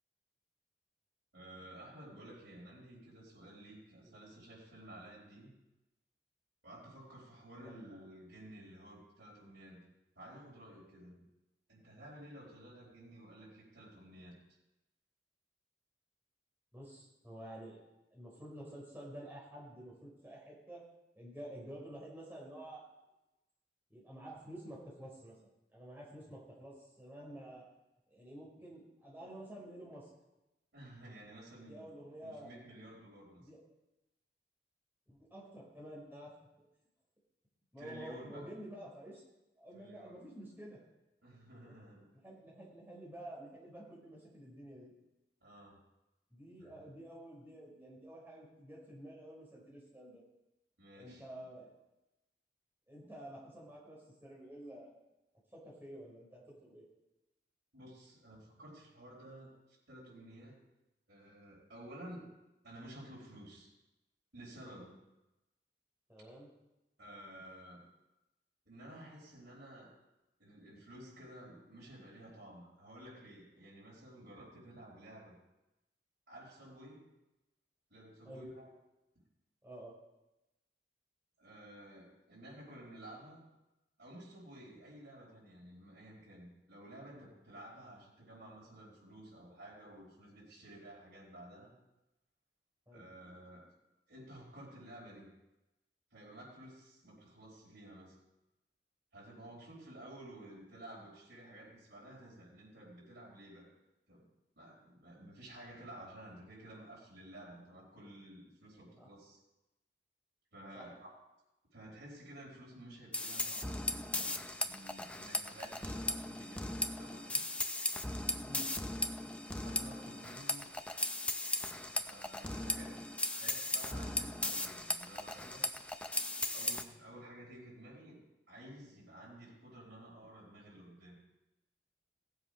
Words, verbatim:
أه، أحمد، بقولك إيه، أنا عندي كده سؤال ليك. أصل أنا لسه شايف فيلم علاء الدين، وقعدت أفكر في حوار الجني اللي هو بتلات أمنيات ده، فعايز آخد رأيك كده. أنت هتعمل إيه لو طلع لك جني وقال لك ليك تلات أمنيات؟ بص هو يعني المفروض لو سألت السؤال ده لأي حد المفروض في أي حتة الج- الجواب الوحيد مثلا إن هو يبقى معاه فلوس ما بتخلصش. مثلا أنا معايا فلوس ما بتخلصش مهما، يعني ممكن أبقى أغنى مثلا من إيلون ماسك. يعني دي مثلا أول أغنية. خمسمائة مليار دولار مثلا. دي أكتر كمان آه. ما هو ما هو تريليون ما هو بقى. جني بقى فقشطة. ما ما ما تريليون. فيش مشكلة. نحل نحل نحل بقى نحل بقى كل مشاكل الدنيا دي. آه. دي دي أول دي يعني دي أول حاجة جت في دماغي أول ما سألتني السؤال ده. أنت ماشي. انت لو حصل معاك نفس السيناريو ايه اللي هتفكر في ايه ولا انت هتطلب ايه؟ بص، أنا فكرت في الحوار ده في التلات أمنيات. أه، أولا أنا مش هطلب فلوس لسبب. تمام. أه، ان انا احس ان انا ال- الفلوس كده مش هيبقى ليها طعم. هقول لك ليه. يعني مثلا جربت تلعب لعبه، عارف صابوي؟ لعبه صابوي. ايوه. اه اه. آه، ان احنا كنا بنلعبها، او مش صابوي، اي لعبه تانية يعني، م- ايا كان. لو لعبه انت كنت تلعبها عشان تجمع مثلا فلوس او حاجه، والفلوس دي تشتري بيها حاجات بعدها. حلو. آه، انت هكرت اللعبه دي، فيبقى معاك فلوس ما بتخلصش فيها مثلا. هتبقى مبسوط في الأول وتلعب وتشتري حاجات، بس بعدها تزهق. إن أنت بتلعب ليه بقى؟ طب ما ما- مفيش حاجة تلعب عشانها، أنت كده كده مقفل اللعبة، أنت معاك كل الفلوس ما صح. بتخلص. ف... صح. فهتحس كده الفلوس مش هيبقى ليها طعم. بالنسبة لي أنا مثلا. حاجات حاجات بقى. أول أول حاجة تيجي في دماغي، عايز يبقى عندي القدرة إن أنا أقرأ دماغ اللي قدامي.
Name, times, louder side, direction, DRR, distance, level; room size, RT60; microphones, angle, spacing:
voice 1, 1.3-5.5 6.6-9.8 10.1-11.2 11.7-14.4 30.7-31.9 32.2-33.5 37.8-38.6 39.7-40.2 41.2-42.1 45.4-45.8 46.6-46.8 50.8-51.2 57.7-60.6 61.1-62.3 62.6-63.7 64.3-65.0 67.0-67.8 68.6-69.9 70.4-75.4 76.3-77.1 77.9-78.7 81.4-83.4 84.0-91.7 92.9-93.7 94.1-95.3 96.1-98.2 99.1-103.7 104.1-104.2 104.6-109.4 110.5-111.2 111.7-114.3 114.6-117.4 119.6-120.7 122.0-123.0 123.3-125.7 126.5-128.2 128.5-131.2, right 1 dB, 85° right, -7 dB, 4.7 m, -53 dB
voice 2, 16.7-17.8 18.1-20.8 21.1-22.9 23.9-25.3 25.7-27.6 28.1-30.1 31.7-32.5 33.4-33.6 35.1-36.3 37.7-39.2 39.6-40.8 42.2-44.9 46.3-50.2 50.9-51.7 52.9-54.9 55.5-56.9 66.1-66.5 78.2-78.5 79.6-80.0 92.9-93.0 109.0-109.1 110.7-110.8 118.4-118.7 119.7-119.8, right 1 dB, 10° right, -5 dB, 4.9 m, -50 dB
sound 1, 113.1-126.8, left 2 dB, 5° left, 0.6 m, -37 dB
17.0 x 7.8 x 5.3 m, 0.97 s
head